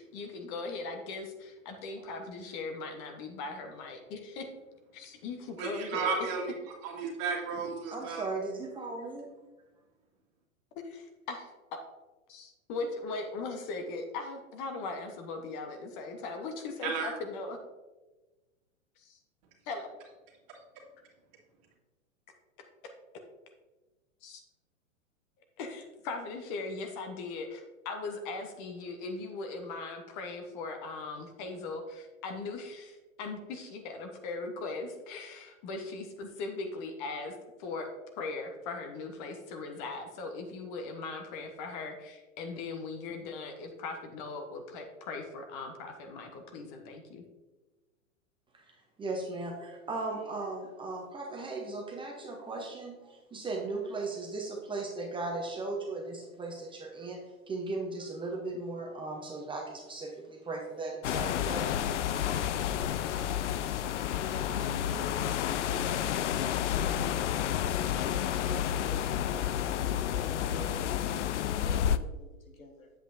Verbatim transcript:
You can go ahead. I guess I think Prophetess Sherry might not be by her mic. You can go ahead. You know, I'll be on, on these back roads. I'm stuff. Sorry, did you call me? Which, wait, one second. How, how do I answer both of y'all at the same time? What you say, Prophet Noah? Hello. Prophet Sherry, yes, I did. I was asking you if you wouldn't mind praying for um, Hazel. I knew, I knew she had a prayer request, but she specifically asked for prayer for her new place to reside. So if you wouldn't mind praying for her, and then when you're done, if Prophet Noah would pray, pray for um, Prophet Michael, please and thank you. Yes, ma'am. Um, um, um, Prophet Hazel, can I ask you a question? You said new place. Is this a place that God has showed you, or is this a place that you're in? Can you give me just a little bit more um, so that I can specifically pray for that? Together.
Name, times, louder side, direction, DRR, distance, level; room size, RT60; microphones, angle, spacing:
voice 1, 0.0-4.5 4.9-6.3 10.8-11.5 12.3-17.6 19.0-19.2 19.6-19.9 24.2-24.4 25.6-37.3 37.6-37.9 38.1-47.2, left 3 dB, 35° left, 5 dB, 1.1 m, -39 dB
voice 2, 5.6-6.5 6.8-8.3 16.8-17.2 20.5-20.6, right 5 dB, 40° right, -1 dB, 2.0 m, -33 dB
voice 3, 7.9-9.3 48.5-61.7, right 3 dB, 10° right, 0 dB, 0.9 m, -37 dB
sound 1, 61.0-72.0, left 10 dB, 65° left, 0.5 m, -30 dB
voice 4, 62.3-63.5 64.1-66.6 67.0-72.9, left 1 dB, 80° left, 3 dB, 1.5 m, -46 dB
8.0 x 7.8 x 2.6 m, 1.2 s
figure-of-eight pair, 110°, 40 cm